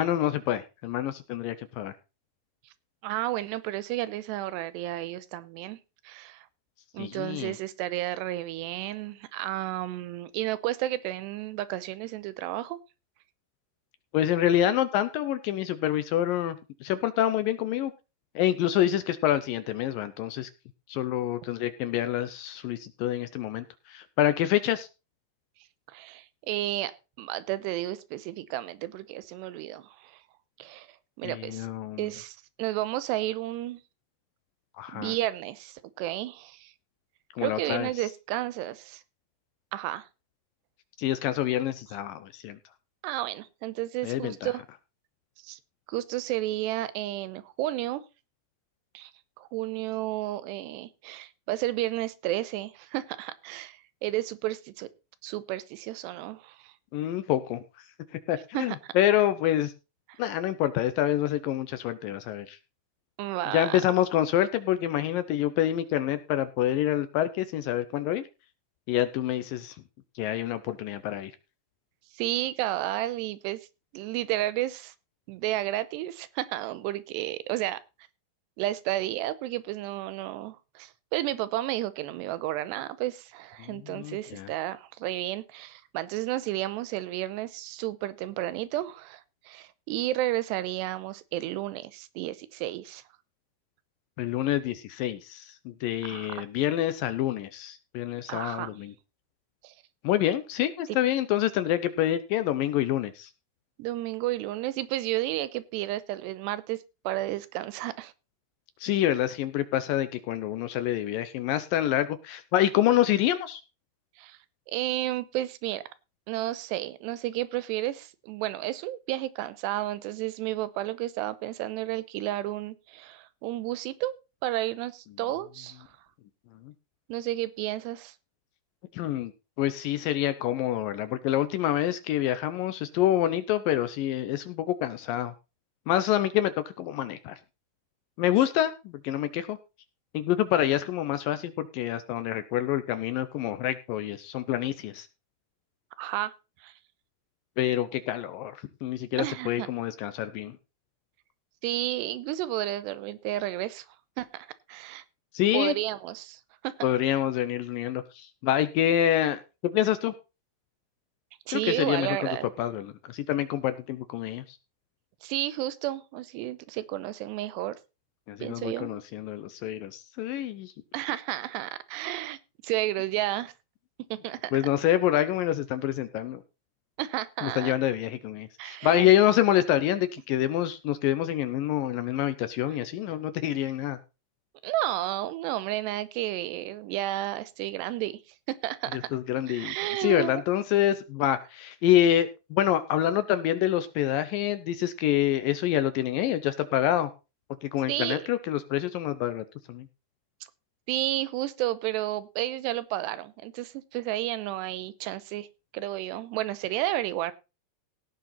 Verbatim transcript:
Hermanos no se puede, hermanos se tendría que pagar. Ah, bueno, pero eso ya les ahorraría a ellos también. Entonces Sí. estaría re bien. Am, ¿y no cuesta que te den vacaciones en tu trabajo? Pues en realidad no tanto porque mi supervisor se ha portado muy bien conmigo. E incluso dices que es para el siguiente mes, ¿va? Entonces solo tendría que enviar la solicitud en este momento. ¿Para qué fechas? Eh, te, te digo específicamente porque ya se me olvidó. Mira, Eh, pues, no. es, nos vamos a ir un Ajá, viernes, ¿ok? como Creo la que otra viernes vez. descansas. Ajá. Sí, descanso viernes y sábado, es cierto. Ah, bueno, entonces Es justo, ventaja. justo sería en junio. Junio eh, va a ser viernes trece. Eres supersticio- supersticioso, ¿no? Un poco. Pero pues, nada, no importa. Esta vez va a ser con mucha suerte, vas a ver. Ya Va. empezamos con suerte porque imagínate, yo pedí mi carnet para poder ir al parque sin saber cuándo ir. Y ya tú me dices que hay una oportunidad para ir. Sí, cabal, y pues literal es de a gratis, porque, o sea, la estadía, porque pues no, no, pues mi papá me dijo que no me iba a cobrar nada, pues Mm, entonces ya. está re bien. Va, entonces nos iríamos el viernes súper tempranito y regresaríamos el lunes dieciséis. El lunes dieciséis. De Ajá, viernes a lunes. Viernes a ajá, domingo. Muy bien, sí, está sí, bien. Entonces tendría que pedir que domingo y lunes. domingo y lunes, y pues yo diría que pidieras tal vez martes para descansar. Sí, ¿verdad? Siempre pasa de que cuando uno sale de viaje más tan largo. Ah, ¿y cómo nos iríamos? Em, pues mira, no sé, no sé qué prefieres. Bueno, es un viaje cansado, entonces mi papá lo que estaba pensando era alquilar un, un busito para irnos todos. Mm, ujú. No sé qué piensas. Mm, Pues sí, sería cómodo, ¿verdad? Porque la última vez que viajamos estuvo bonito, pero sí, es un poco cansado. Más a mí que me toca como manejar. Me gusta, porque no me quejo. Incluso para allá es como más fácil porque hasta donde recuerdo el camino es como recto y es- son planicies. Ajá. Pero qué calor, ni siquiera se puede como descansar bien. Sí, incluso podrías dormirte de regreso. Sí, Podríamos. podríamos venir uniendo. Va, ¿y qué, qué piensas tú? Creo que Sí, sería igual, la mejor con tus verdad. papás, ¿verdad? Así también comparte tiempo con ellos. Sí, justo. Así se conocen mejor, Así los pienso voy yo. conociendo a los suegros. Uy, Suegros, ya. pues no sé, por algo me los están presentando. Me están llevando de viaje con ellos. Va, y ellos no se molestarían de que quedemos, nos quedemos en el mismo, en la misma habitación y así, no, no te dirían nada. No, no, hombre, nada que ver. Ya estoy grande. Ya estás grande. y- Sí, ¿verdad? Entonces, va. Y eh, bueno, hablando también del hospedaje, dices que eso ya lo tienen ellos, ya está pagado. Porque con el Canet Sí, creo que los precios son más baratos también. sí, justo, pero ellos ya lo pagaron. Entonces, pues ahí ya no hay chance, creo yo. Bueno, sería de averiguar.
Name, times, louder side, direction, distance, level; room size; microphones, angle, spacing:
voice 1, 0.0-1.9 7.0-7.5 14.1-16.6 16.8-17.9 18.4-20.5 20.9-24.9 31.2-32.1 34.8-35.1 37.4-37.9 41.0-42.6 44.0-44.5 56.9-57.6 58.3-59.7 60.2-62.6 63.5-68.2 68.9-69.8 70.2-71.3 83.6-84.5 94.2-98.9 100.0-103.3 108.8-113.6 126.6-126.7 128.9-129.3 129.6-135.3 135.9-137.4 138.2-139.6 140.1-145.1 147.6-150.6 155.3-155.7 156.8-160.1 161.5-162.3 162.6-164.6 168.3-170.7 174.5-176.4 177.4-184.0 188.9-189.7 190.0-197.1 197.6-199.9, left 12 dB, 80° left, 2.1 m, -27 dB
voice 2, 3.0-5.8 6.0-6.5 6.9-12.8 25.9-30.2 30.6-30.9 31.2-31.7 32.0-33.8 34.9-36.7 37.4-39.0 39.7-40.1 43.0-44.6 45.4-45.6 45.9-48.0 48.9-49.1 49.4-54.9 55.2-56.7 58.5-58.8 60.1-60.2 63.2-63.8 72.1-73.6 73.9-74.9 75.3-77.8 78.6-93.0 96.0-96.5 98.3-98.7 99.6-99.7 103.8-106.8 107.0-108.1 114.2-114.4 114.7-115.8 116.3-124.1 124.4-125.8 127.1-128.1 146.0-146.3 146.6-146.7 149.2-149.7 151.6-153.9 154.2-155.0 155.5-156.7 161.5-162.5 165.2-167.8 168.4-169.0 170.9-172.4 172.6-173.5 174.1-174.5 177.0-177.7 178.6-179.1 184.6-188.2 188.5-189.1 189.5-190.4 197.9-198.3 200.9-205.5 205.7-207.3, right 15 dB, 85° right, 3.0 m, -32 dB
17.5 x 6.4 x 4.3 m
omnidirectional pair, 4.8 m